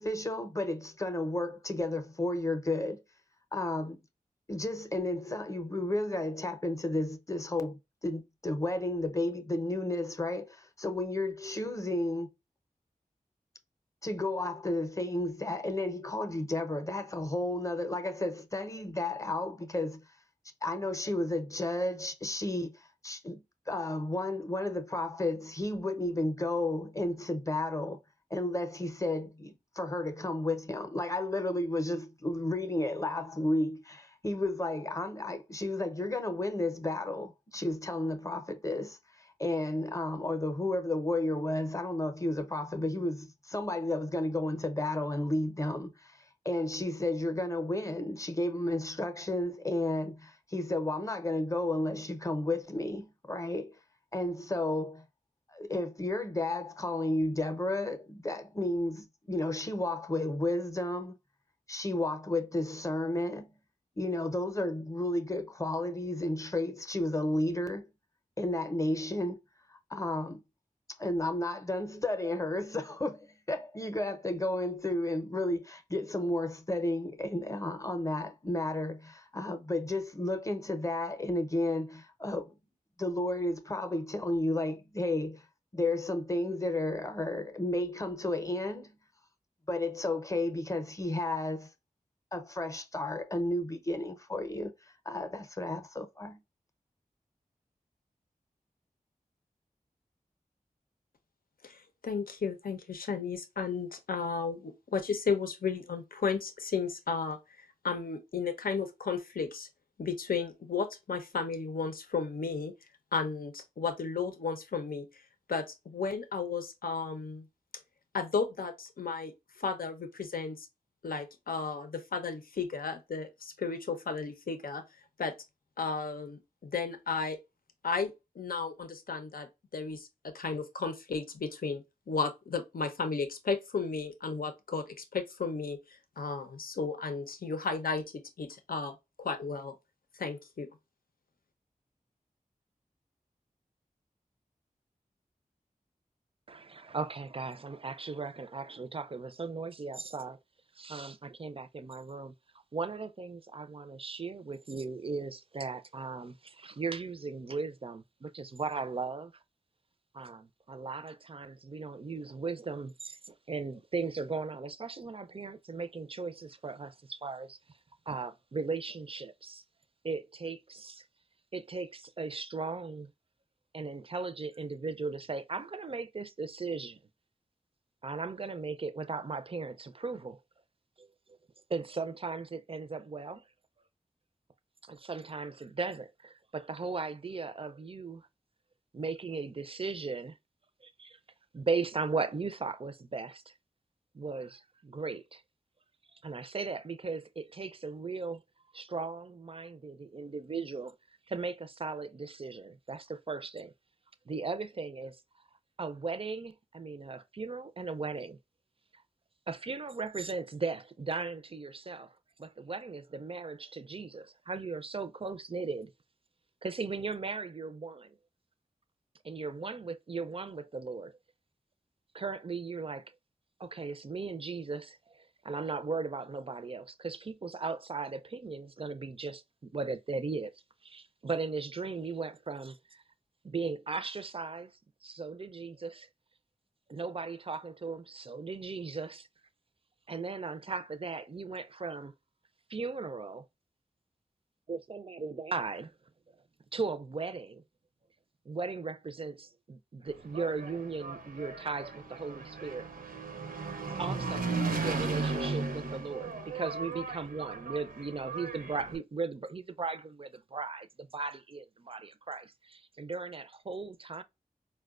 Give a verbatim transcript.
beneficial, but it's going to work together for your good. Um, just and then so you really got to tap into this this whole the, the wedding, the baby, the newness, right? So when you're choosing to go after the things that, and then he called you Deborah. That's a whole nother, like I said, study that out, because I know she was a judge. She, she uh, one, one of the prophets, he wouldn't even go into battle unless he said for her to come with him. Like, I literally was just reading it last week. He was like, I'm, I, she was like, you're going to win this battle. She was telling the prophet this. And, um, or the, whoever the warrior was, I don't know if he was a prophet, but he was somebody that was going to go into battle and lead them. And she said, you're going to win. She gave him instructions, and he said, well, I'm not going to go unless you come with me. Right. And so if your dad's calling you Deborah, that means, you know, she walked with wisdom. She walked with discernment. You know, those are really good qualities and traits. She was a leader in that nation. Um, and I'm not done studying her. So you're going to have to go into and really get some more studying in, uh, on that matter. Uh, but just look into that. And again, uh, the Lord is probably telling you, like, hey, there's some things that are, are may come to an end, but it's okay, because he has a fresh start, a new beginning for you. Uh, that's what I have so far. Thank you. Thank you, Shanice. And uh, what you said was really on point, since uh, I'm in a kind of conflict between what my family wants from me and what the Lord wants from me. But when I was, um, I thought that my father represents like uh, the fatherly figure, the spiritual fatherly figure. But um, then I, I now understand that there is a kind of conflict between what the, my family expect from me and what God expects from me. Uh, so, and you highlighted it uh, quite well. Thank you. Okay, guys, I'm actually where I can actually talk. It was so noisy outside. Um, I came back in my room. One of the things I want to share with you is that um, you're using wisdom, which is what I love. Um, a lot of times we don't use wisdom and things are going on, especially when our parents are making choices for us as far as uh, relationships. It takes it takes a strong and intelligent individual to say, I'm going to make this decision and I'm going to make it without my parents' approval. And sometimes it ends up well, and sometimes it doesn't. But the whole idea of you making a decision based on what you thought was best was great. And I say that because it takes a real strong-minded individual to make a solid decision. That's the first thing. The other thing is a wedding, I mean a funeral and a wedding. A funeral represents death, dying to yourself. But the wedding is the marriage to Jesus, how you are so close-knitted. Because see, when you're married, you're one. And you're one with you're one with the Lord. Currently, you're like, okay, it's me and Jesus, and I'm not worried about nobody else. Because people's outside opinion is going to be just what it, that is. But in this dream, you went from being ostracized, so did Jesus. Nobody talking to him, so did Jesus. And then on top of that, you went from funeral where somebody died to a wedding. Wedding represents the, your union, your ties with the Holy Spirit. Also, your relationship with the Lord, because we become one. We're, you know, he's the bride. He, we're the he's the bridegroom. We're the bride. The body is the body of Christ. And during that whole time,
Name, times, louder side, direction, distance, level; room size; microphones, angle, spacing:
voice 1, 0.0-3.0 3.5-4.0 4.5-12.3 14.0-20.0 20.6-28.0 28.3-53.8 54.1-55.0 55.5-61.2 61.7-63.5 64.0-67.9 68.4-69.4 69.7-70.4 71.0-82.5 83.0-85.4 85.7-88.9 89.7-91.7 92.3-94.7 95.1-96.4, left 1 dB, 20° left, 0.6 m, -32 dB
voice 2, 101.6-107.4 107.8-109.7 110.0-112.7 113.1-115.1 115.5-117.4 118.1-119.3 119.6-120.7 121.0-124.8 125.2-125.3 125.8-127.4 127.8-130.1 130.3-138.0 138.4-139.7 140.2-140.7, left 5 dB, 90° left, 0.6 m, -34 dB
voice 3, 146.5-150.4 150.8-152.3 152.7-159.3 160.1-167.6 168.1-169.6 170.0-171.0 171.5-173.1 173.7-177.0 178.0-180.4 181.0-181.1 181.7-183.4 184.8-188.3 188.9-190.4 190.8-191.2 191.5-193.5 194.1-195.4 196.2-198.4 198.7-201.0 201.3-203.7 204.3-205.2 205.8-208.4 208.9-209.0 209.5-215.9 216.6-218.2 219.2-221.1 222.1-223.1 223.6-230.5 230.8-233.0 233.4-234.7 235.0-236.1 236.9-239.3 240.1-242.1 242.7-243.5 244.7-245.9 246.7-247.6 248.5-252.9 254.0-254.5 254.8-264.2, right 4 dB, 40° right, 0.4 m, -37 dB
Engine, 250.1-259.0, right 3 dB, 90° right, 0.7 m, -36 dB
4.5 x 2.2 x 2.3 m
wide cardioid pair, 75°, 14 cm